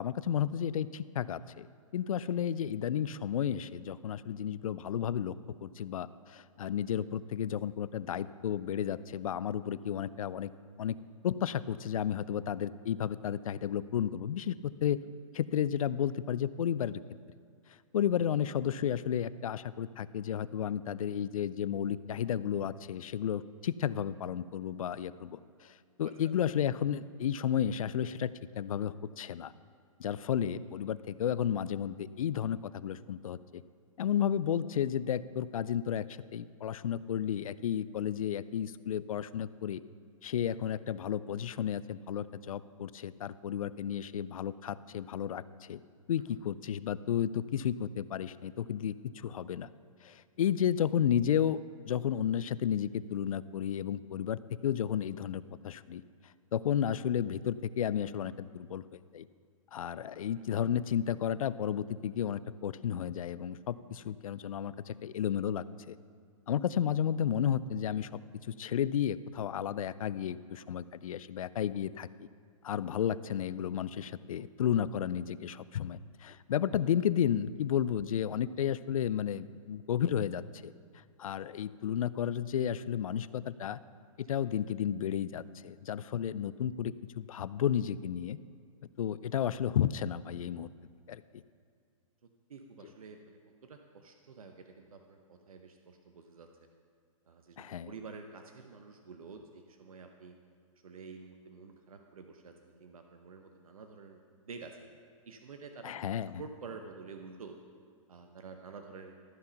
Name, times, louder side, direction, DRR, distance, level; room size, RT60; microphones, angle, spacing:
voice 1, 0.0-1.7 1.9-5.3 5.6-10.5 10.8-11.0 11.2-15.0 15.3-17.0 17.9-25.7 26.0-29.5 30.0-33.6 34.0-36.1 36.3-39.8 40.2-45.4 45.7-45.8 46.1-49.7 50.0-56.0 56.5-59.3 59.7-65.9 66.5-68.1 68.5-72.1 72.6-80.7 81.2-83.8 84.2-88.4 89.0-90.7 91.1-91.2 97.6-97.9 105.8-106.4, left 9 dB, 75° left, 17 dB, 0.4 m, -32 dB
voice 2, 92.5-96.5 97.3-100.4 100.8-104.8 105.3-105.9 106.4-107.5 108.1-109.1, right 4 dB, 85° right, 5 dB, 0.8 m, -49 dB
13.0 x 5.9 x 5.6 m, 2.3 s
hypercardioid pair, 120°, 18 cm